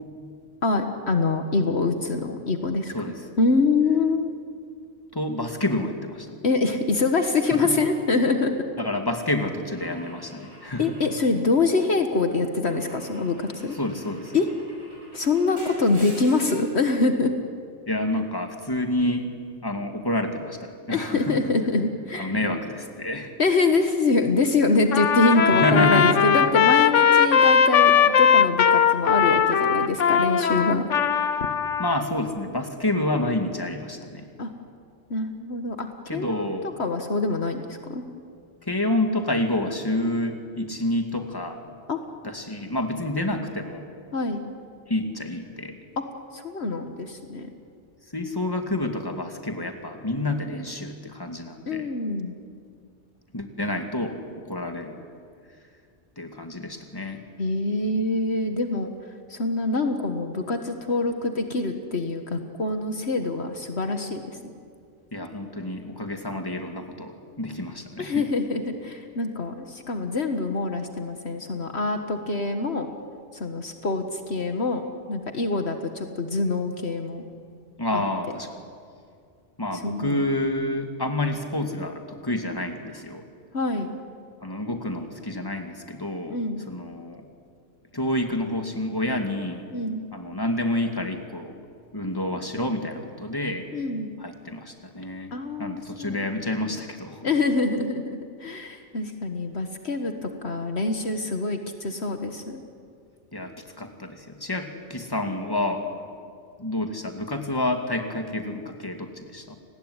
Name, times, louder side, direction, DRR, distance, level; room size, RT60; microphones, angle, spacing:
voice 1, 0.6-4.3 6.4-8.5 10.8-13.8 14.3-14.5 15.1-17.3 20.9-22.4 23.4-30.8 34.4-34.5 35.1-38.0 41.9-42.0 44.1-44.4 46.3-47.5 51.7-52.4 57.4-58.9 59.3-64.4 68.0-72.9 73.3-77.2 77.9-78.0 79.7-80.2 83.5-83.9 86.3-86.6 89.7-90.0 93.7-94.1 95.3-96.3 97.2-102.6, left 3 dB, 60° left, 6 dB, 1.8 m, -25 dB
voice 2, 5.1-6.3 7.5-7.8 8.8-11.1 13.7-14.4 17.9-19.3 19.6-21.5 22.1-23.3 25.5-26.4 31.8-34.3 36.1-36.7 38.6-41.6 42.2-43.9 44.9-45.7 48.1-51.9 53.3-54.2 54.5-55.0 56.2-57.2 65.1-68.2 77.8-78.5 79.6-83.2 84.4-86.4 86.7-87.2 87.9-89.6 90.1-91.5 91.9-93.7 94.2-97.3 103.3-105.9 106.6-109.6, left 1 dB, 20° left, 4 dB, 2.4 m, -28 dB
Car / Engine / Glass, 9.7-11.9 12.6-16.8, right 1 dB, 90° right, 6.5 m, -47 dB
Trumpet, 24.9-32.0, left 7 dB, 85° left, 1.4 m, -19 dB
29.5 x 19.5 x 9.8 m, 2.3 s
omnidirectional pair, 1.2 m